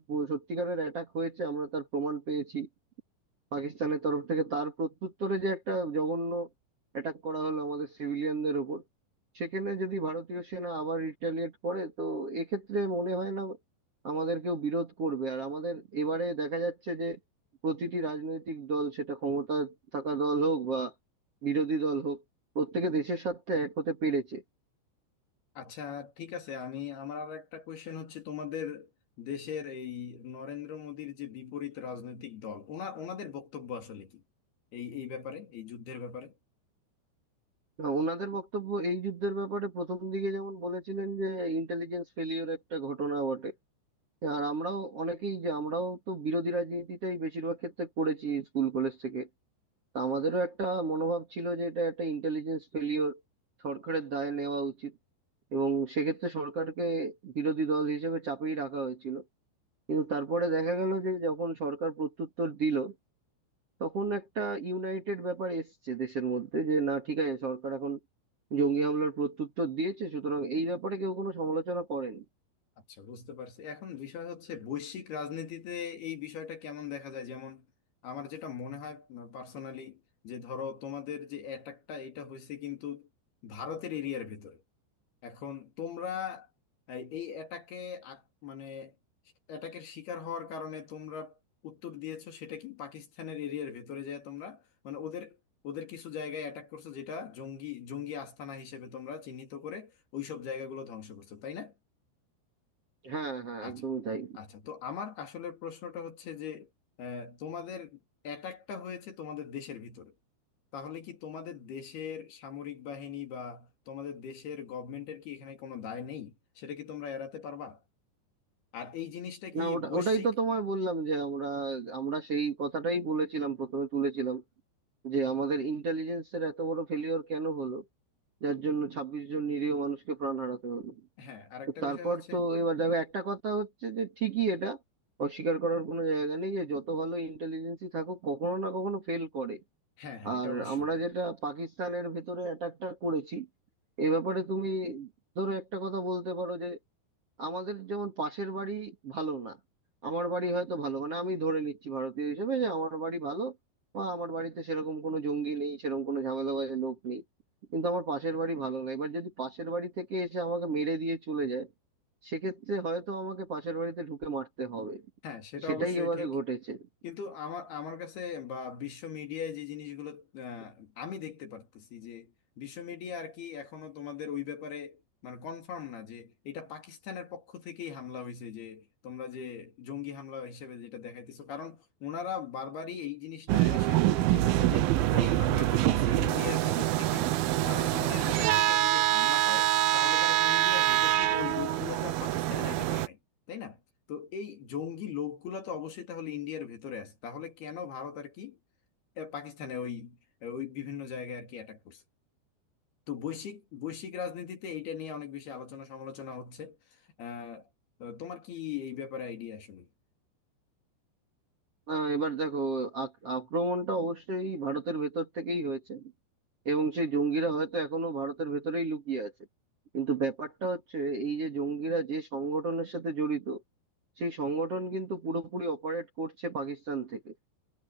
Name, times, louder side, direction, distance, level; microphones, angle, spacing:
voice 1, 0.0-2.7 3.5-6.5 6.9-8.8 9.3-13.6 14.0-17.2 17.6-20.9 21.4-22.2 22.5-24.4 37.8-43.5 44.2-49.3 49.9-53.2 53.6-54.9 55.5-59.2 59.9-62.9 63.8-68.0 68.5-72.2 103.0-104.3 119.5-124.4 125.0-127.8 128.4-130.9 131.8-134.8 135.2-139.6 140.2-143.5 144.0-145.1 145.4-146.8 147.4-149.6 150.0-153.5 153.9-157.2 157.7-161.7 162.2-165.0 165.7-166.8 211.9-216.0 216.7-219.3 219.9-223.6 224.2-227.3, right 3 dB, 40° right, 2.5 m, -31 dB
voice 2, 25.6-28.9 29.2-34.2 34.7-36.3 72.9-77.6 78.0-83.1 83.4-84.6 85.2-86.5 86.9-88.9 89.5-91.4 91.6-95.4 95.6-101.7 103.6-103.8 104.3-106.7 107.0-108.0 108.2-110.1 110.7-117.8 118.7-120.3 131.2-132.4 140.0-140.9 165.2-166.3 167.0-187.3 187.6-193.2 193.5-193.8 194.1-198.6 199.2-202.0 203.1-207.7 208.0-209.9, left 7 dB, 60° left, 4.4 m, -40 dB
sound 1, 183.5-193.1, right 15 dB, 90° right, 2.1 m, -25 dB
omnidirectional pair, 5.4 m